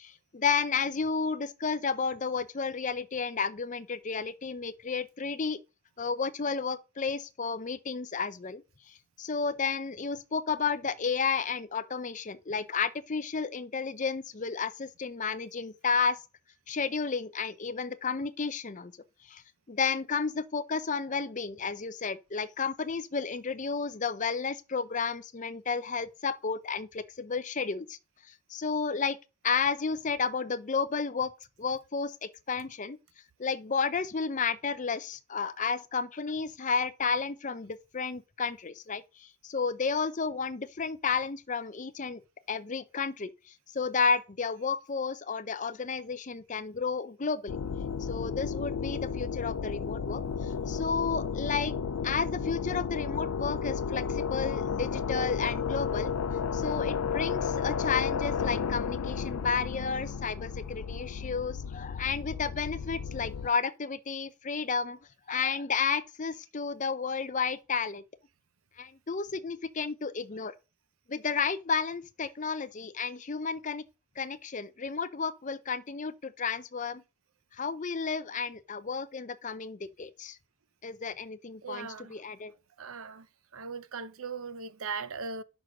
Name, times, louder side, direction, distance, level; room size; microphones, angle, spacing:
voice 1, 0.0-5.6 6.0-16.2 16.7-18.9 19.3-19.4 19.7-28.0 28.3-29.2 29.4-31.3 31.6-33.0 33.4-42.2 42.5-43.3 43.7-47.6 48.0-51.7 52.0-56.1 56.5-65.0 65.3-68.0 68.8-70.5 71.1-73.8 74.2-77.0 77.5-80.4 80.8-82.5, left 5 dB, 35° left, 0.6 m, -32 dB
sound 1, 47.5-63.5, left 6 dB, 85° left, 0.5 m, -33 dB
voice 2, 81.6-82.1 82.8-83.3 83.5-85.4, right 5 dB, 65° right, 0.6 m, -38 dB
6.3 x 6.2 x 5.0 m
head